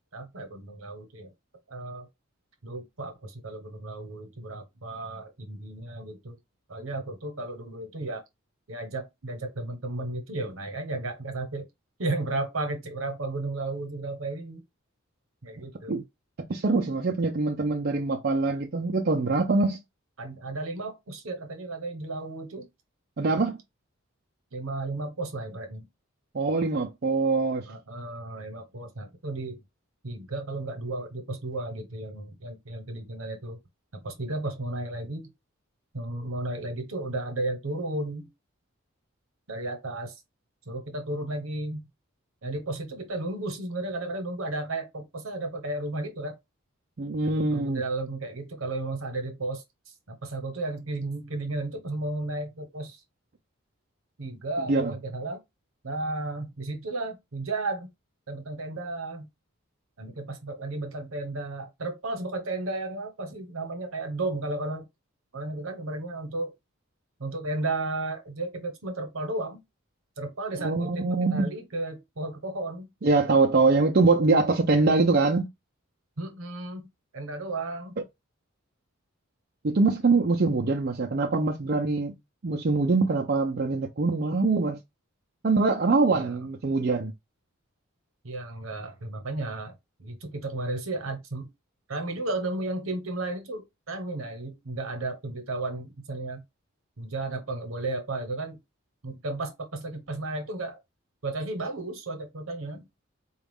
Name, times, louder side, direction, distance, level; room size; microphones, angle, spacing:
voice 1, 0.1-1.3 1.7-2.1 2.6-6.4 6.7-8.2 8.7-11.7 12.0-14.6 15.4-16.0 20.2-22.7 24.5-25.9 27.7-29.6 30.0-33.6 33.9-35.3 35.9-38.3 39.5-40.2 40.7-41.8 42.4-46.4 47.2-53.0 54.2-55.4 55.8-57.9 58.3-59.3 60.0-64.9 65.3-66.5 67.2-69.6 70.2-72.9 76.2-76.9 77.1-78.0 86.1-86.4 88.2-89.7 90.0-91.5 91.9-96.4 97.0-98.6 99.0-100.8 101.2-102.8, right 2 dB, 80° right, 1.0 m, -34 dB
voice 2, 16.5-19.8 23.2-23.6 26.3-27.6 47.0-47.8 54.7-54.9 70.6-71.5 73.0-75.5 79.6-82.2 82.4-84.8 85.4-87.1, right 3 dB, 50° right, 0.5 m, -23 dB
3.9 x 2.4 x 3.5 m
head